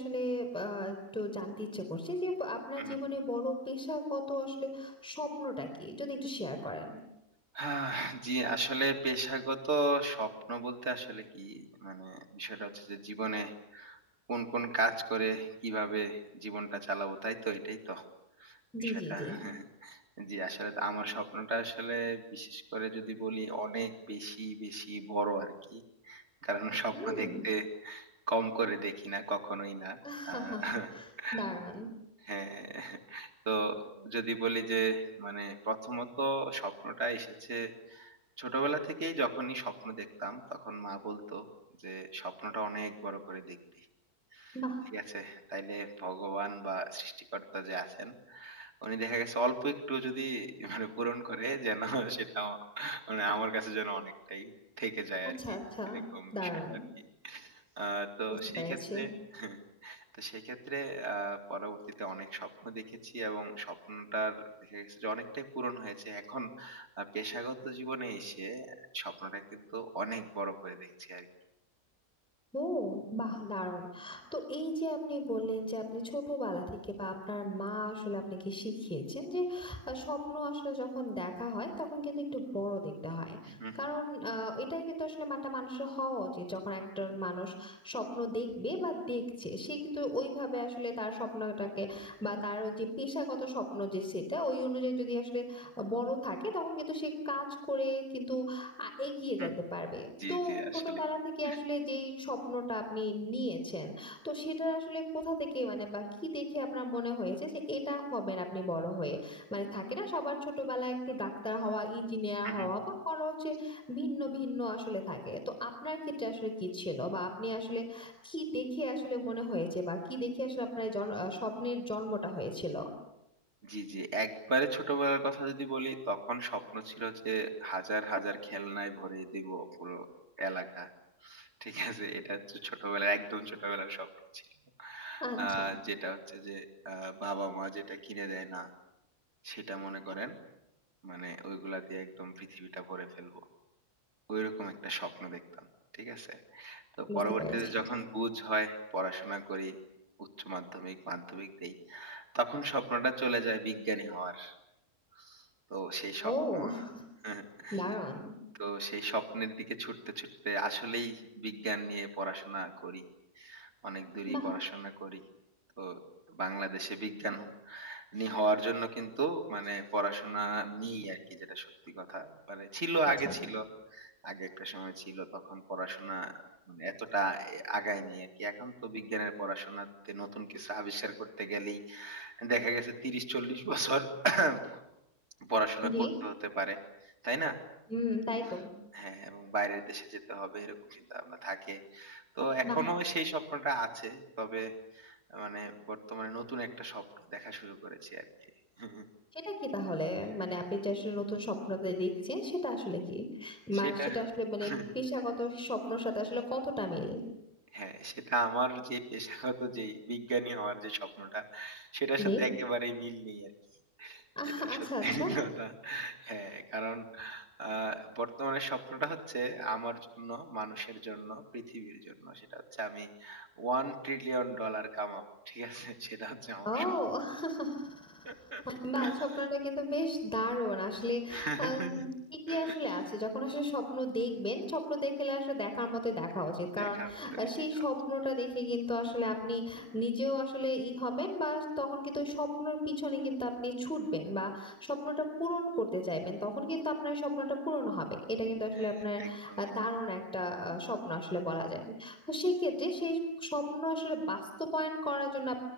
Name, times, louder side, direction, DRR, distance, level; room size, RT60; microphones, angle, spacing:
voice 1, 0.0-7.0 18.7-19.4 26.9-27.5 30.0-30.6 31.0-31.1 31.3-31.9 44.5-44.8 55.4-56.1 56.3-56.8 58.3-59.1 72.5-122.9 135.2-135.7 147.1-147.9 156.2-157.0 157.7-158.3 164.3-164.5 173.3-173.4 185.8-186.1 187.9-188.7 192.6-192.8 199.3-207.2 212.2-212.4 214.4-215.3 226.6-228.3 228.6-255.7, left 1 dB, 5° left, 7 dB, 4.1 m, -35 dB
voice 2, 7.5-14.0 14.3-18.1 18.4-30.0 30.3-31.5 32.2-41.5 41.8-43.9 44.3-44.6 44.9-55.6 55.9-71.3 83.4-83.8 99.4-99.6 100.2-101.1 101.4-101.6 112.4-112.7 123.6-130.1 130.4-130.9 131.2-134.1 134.3-134.4 134.8-138.7 139.4-140.4 141.0-143.4 144.3-145.7 145.9-149.8 150.2-154.5 155.2-156.8 157.2-157.8 158.6-163.0 163.4-165.2 165.8-166.0 166.3-173.7 173.9-176.3 176.7-184.8 185.4-187.6 188.5-188.6 188.9-198.2 198.8-199.1 203.7-204.2 204.6-204.9 207.7-213.5 214.0-226.9 228.2-228.6 229.0-229.2 231.3-232.1 232.5-232.8 236.8-237.5 248.7-249.7, right 3 dB, 45° right, 5 dB, 2.9 m, -36 dB
28.5 x 26.5 x 7.1 m, 0.86 s
omnidirectional pair, 1.6 m